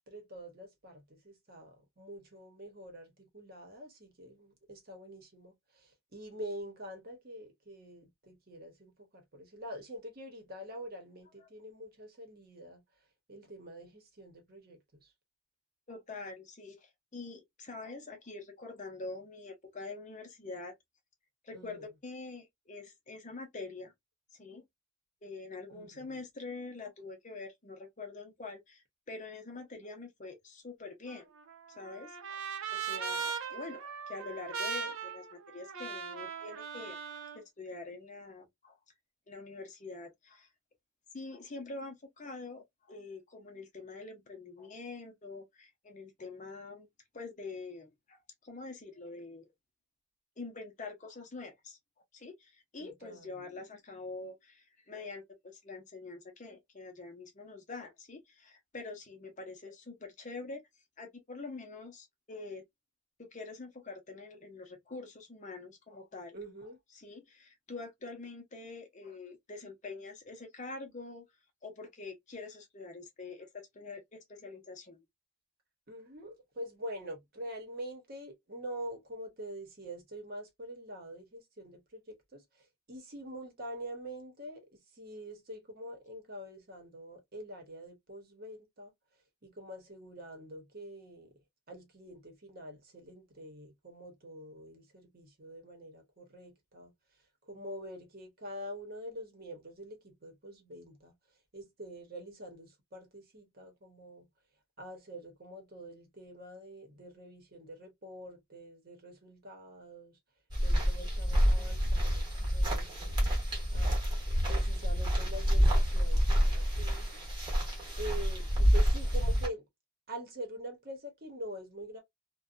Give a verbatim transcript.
entre todas las partes está mucho mejor articulada, así que está buenísimo. Y me encanta que, que te quieras enfocar por ese lado. Siento que ahorita laboralmente tiene mucha salida el tema de gestión de proyectos. Total, sí. Y, sabes, aquí recordando mi época de universidad, recuerdo Ujú, que es esa materia, ¿sí? En algún ujú, semestre la tuve que ver, no recuerdo en cuál, pero en esa materia me fue súper bien, ¿sabes? O sea, y bueno, que a lo largo de, de las materias que uno tiene que, que estudiar en la, en la universidad, sí, siempre va enfocado eh, como en el tema del emprendimiento, en el tema, pues, de, ¿cómo decirlo? De inventar ccosas nuevas, ¿sí? Y pues total. llevarlas a cabo mediante pues la enseñanza que, que allá mismo nos dan, ¿sí? Pero sí, me parece súper chévere. A ti por lo menos, eh, tú quieres enfocarte en, el- en los recursos humanos como tal, Ujú. ¿sí? ¿Tú actualmente eh, desempeñas ese cargo o porque quieres estudiar este, esta espe- especialización? Ujú. Pues bueno, realmente no, como te decía, estoy más por el lado de gestión de proyectos y simultáneamente sí estoy como encabezando el área de postventa y como asegurando que al cliente final se le entregue como todo el servicio de manera correcta, como ver que cada uno de los miembros del equipo de postventa esté realizando su partecita como a hacer como todo el tema de, de revisión de reportes, de resultados, ver cómo estamos avanzando conforme a precisamente las necesidades de cada cliente. Eh, y pues sí, como que al ser una empresa que no es muy grande,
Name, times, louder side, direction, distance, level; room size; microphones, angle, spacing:
voice 1, 0.1-12.8 13.3-15.1 21.5-21.9 25.7-26.1 52.8-53.3 66.3-66.8 75.9-88.9 89.4-91.3 91.7-96.9 97.4-101.2 101.5-104.3 104.8-110.2 110.6-113.4 113.7-114.0 114.5-117.2 118.0-119.6 120.1-122.0, equal, 45° right, 0.9 m, -45 dB
voice 2, 15.9-20.7 21.4-23.9 24.3-24.6 25.2-31.3 31.7-37.0 37.3-38.8 39.3-40.5 41.1-46.9 47.1-49.5 50.4-51.8 52.1-60.6 61.0-62.6 63.2-66.3 66.9-71.3 71.6-75.0, left 3 dB, 35° left, 0.7 m, -45 dB
Trumpet, 31.1-37.4, right 6 dB, 75° right, 0.6 m, -39 dB
sound 1, 110.5-119.5, equal, 20° right, 1.1 m, -28 dB
2.6 x 2.2 x 2.4 m
head